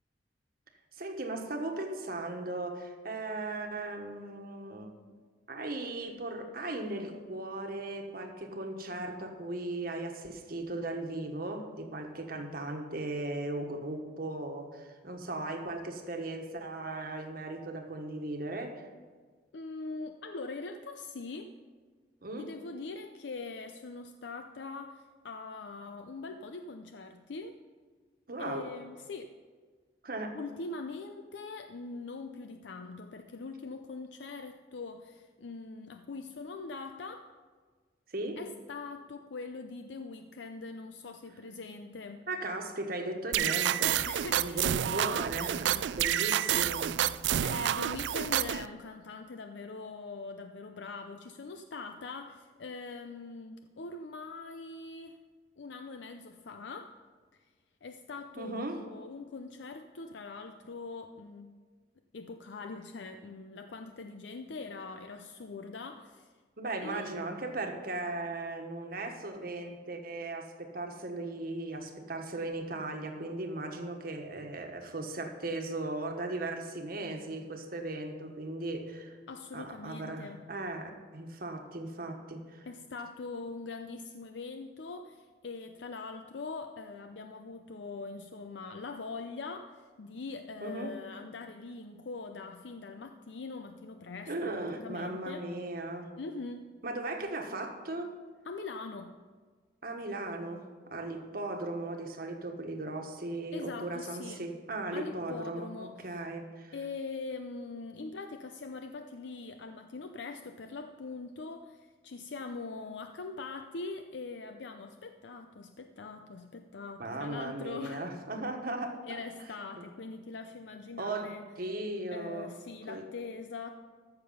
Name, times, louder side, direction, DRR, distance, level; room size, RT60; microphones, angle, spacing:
voice 1, 0.9-5.0 5.5-18.8 22.2-22.5 28.3-28.7 30.0-30.4 38.1-38.4 42.3-44.1 44.3-47.0 58.3-58.8 66.6-79.2 79.5-82.7 90.6-91.0 94.3-96.1 96.8-98.1 99.8-106.7 117.0-119.2 119.8-119.9 121.0-122.5 122.9-123.0, right 2 dB, 55° right, 4 dB, 1.3 m, -37 dB
voice 2, 19.5-21.5 22.4-27.6 28.4-29.3 30.3-37.3 38.4-42.3 44.0-44.7 47.4-55.2 55.6-56.9 57.8-61.5 62.1-66.3 66.8-67.2 79.3-80.4 82.7-95.5 96.2-96.7 98.4-99.1 103.5-104.4 104.9-106.1 106.7-118.1 119.1-121.4 122.1-123.7, left 3 dB, 75° left, 7 dB, 0.5 m, -42 dB
sound 1, 43.3-48.7, right 11 dB, 75° right, 0.3 m, -29 dB
13.5 x 6.9 x 5.5 m, 1.5 s
head